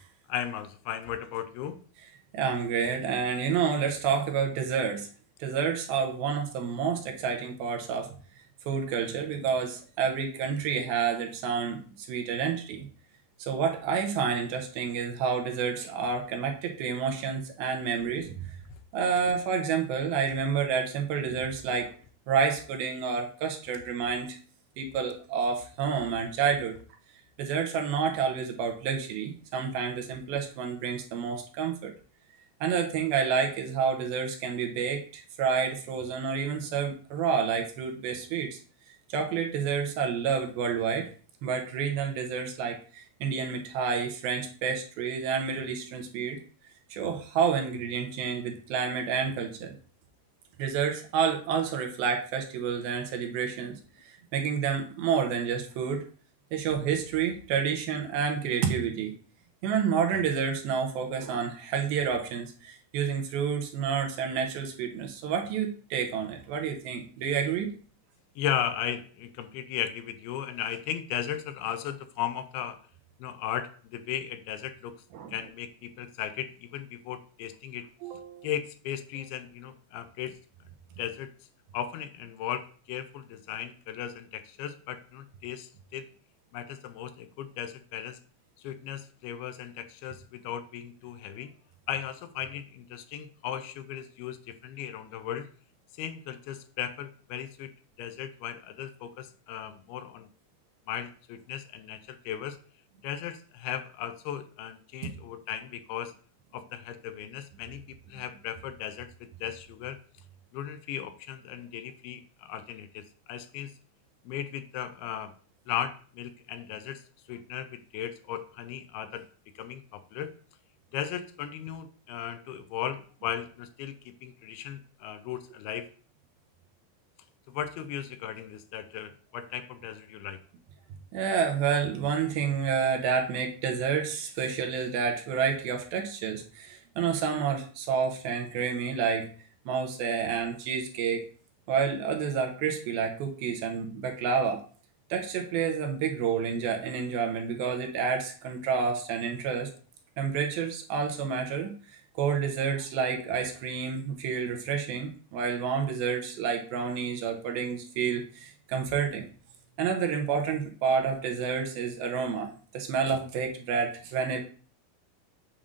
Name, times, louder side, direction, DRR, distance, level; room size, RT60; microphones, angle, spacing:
voice 1, 0.3-1.8 68.4-72.8 73.2-75.0 75.3-77.9 78.4-80.4 81.0-81.3 81.7-86.1 86.5-88.2 88.6-91.5 91.9-95.5 96.0-97.7 98.0-100.3 100.9-102.6 103.0-106.1 106.5-110.0 110.5-113.7 114.2-115.4 115.7-117.0 117.3-119.3 119.6-120.3 120.9-125.9 127.5-130.4, left 10 dB, 80° left, 10 dB, 2.4 m, -36 dB
voice 2, 2.3-5.1 5.4-8.1 8.7-12.9 13.4-18.5 18.9-22.0 22.3-24.4 24.8-26.8 27.4-31.9 32.6-38.6 39.1-41.1 41.4-46.4 46.9-49.7 50.6-53.8 54.3-56.0 56.5-59.1 59.6-67.7 75.1-75.3 78.0-78.5 131.1-139.3 139.7-141.2 141.7-144.6 145.1-149.7 150.2-151.7 152.2-159.3 159.8-164.4, right 6 dB, 80° right, 3 dB, 2.4 m, -29 dB
7.3 x 2.6 x 5.0 m, 0.42 s
omnidirectional pair, 4.5 m